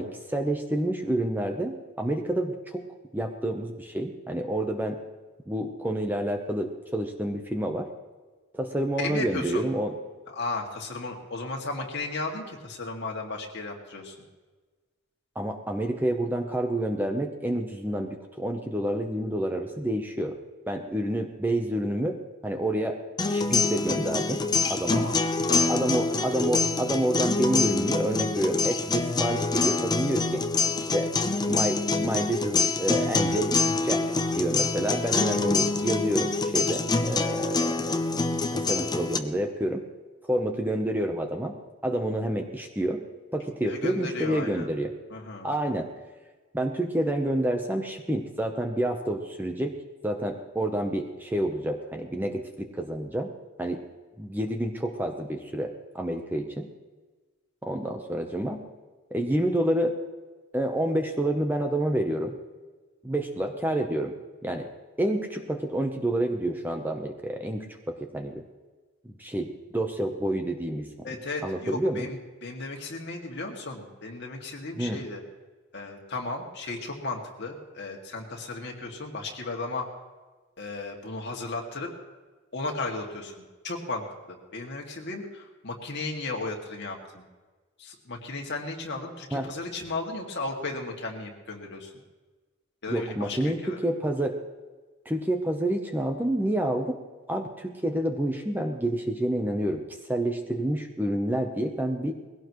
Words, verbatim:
Kişiselleştirilmiş ürünlerde Amerika'da bu çok yaptığımız bir şey. Hani orada ben bu konuyla alakalı çalıştığım bir firma var. Tasarımı ona gönderiyorum. O... Aa tasarımı o zaman sen makineyi niye aldın ki tasarım madem başka yere yaptırıyorsun? Ama Amerika'ya buradan kargo göndermek en ucuzundan bir kutu on iki dolarla yirmi dolar arası değişiyor. Ben ürünü, base ürünümü hani oraya shippingle gönderdim adama. Adam o, adam o, adam oradan benim ürünümü örnek veriyorum. Eş bir sipariş geliyor. Kadın diyor ki işte my, my little uh, angel Jack diyor mesela. Ben hemen onu yazıyorum şeyde. Tasarım programında yapıyorum. Formatı gönderiyorum adama. Adam onu hemen işliyor. Paketi yapıyor, müşteriye gönderiyor. Hı hı. Aynen. Ben Türkiye'den göndersem shipping zaten bir hafta sürecek. Zaten oradan bir şey olacak. Hani bir negatiflik kazanacağım. Hani yedi gün çok fazla bir süre Amerika için. Ondan sonracığıma. E, yirmi doları e, on beş dolarını ben adama veriyorum. beş dolar kar ediyorum. Yani en küçük paket on iki dolara gidiyor şu anda Amerika'ya. En küçük paket hani bir. Bir şey dosya boyu dediğimiz. Hani. Evet evet yok benim, benim demek istediğim neydi biliyor musun? Benim demek istediğim Hı. şeydi. Ee, tamam şey çok mantıklı. Ee, sen tasarım yapıyorsun başka bir adama e, bunu hazırlattırıp ona kargolatıyorsun. Çok mantıklı. Benim demek istediğim makineye niye o yatırım yaptın? Makineyi sen ne için aldın? Türkiye ha. pazarı için mi aldın yoksa Avrupa'ya da mı kendini yapıp gönderiyorsun? Ya da Yok makineyi Türkiye pazarı Türkiye pazarı için aldım. Niye aldım? Abi Türkiye'de de bu işin ben gelişeceğine inanıyorum. Kişiselleştirilmiş ürünler diye ben bir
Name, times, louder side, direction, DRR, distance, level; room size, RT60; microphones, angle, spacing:
voice 1, 0.0-2.9 3.1-5.0 5.5-7.9 8.5-9.9 15.3-20.4 20.7-23.0 23.3-24.4 24.7-25.1 25.7-30.4 30.8-31.1 31.5-38.2 38.5-39.8 40.3-41.5 41.8-43.0 43.3-44.9 45.4-45.9 46.5-49.7 50.0-53.3 53.6-53.8 54.2-56.7 57.6-58.6 59.1-60.0 60.5-62.4 63.0-64.1 64.4-64.7 65.0-68.4 69.2-71.1 71.4-72.1 74.8-75.0 89.3-89.5 92.9-94.4 95.0-97.0 97.3-99.8 100.1-102.1, right 1 dB, 10° right, 4 dB, 0.8 m, -28 dB
voice 2, 9.0-9.7 10.3-14.2 24.9-25.2 25.5-25.8 43.6-44.7 45.1-45.5 71.0-75.2 75.7-79.9 80.6-81.9 82.5-87.2 87.8-91.9 92.8-93.8, left 3 dB, 50° left, 0 dB, 2.2 m, -35 dB
sound 1, 23.2-39.2, left 3 dB, 20° left, 0.6 m, -26 dB
20.5 x 17.0 x 3.1 m, 1.3 s
head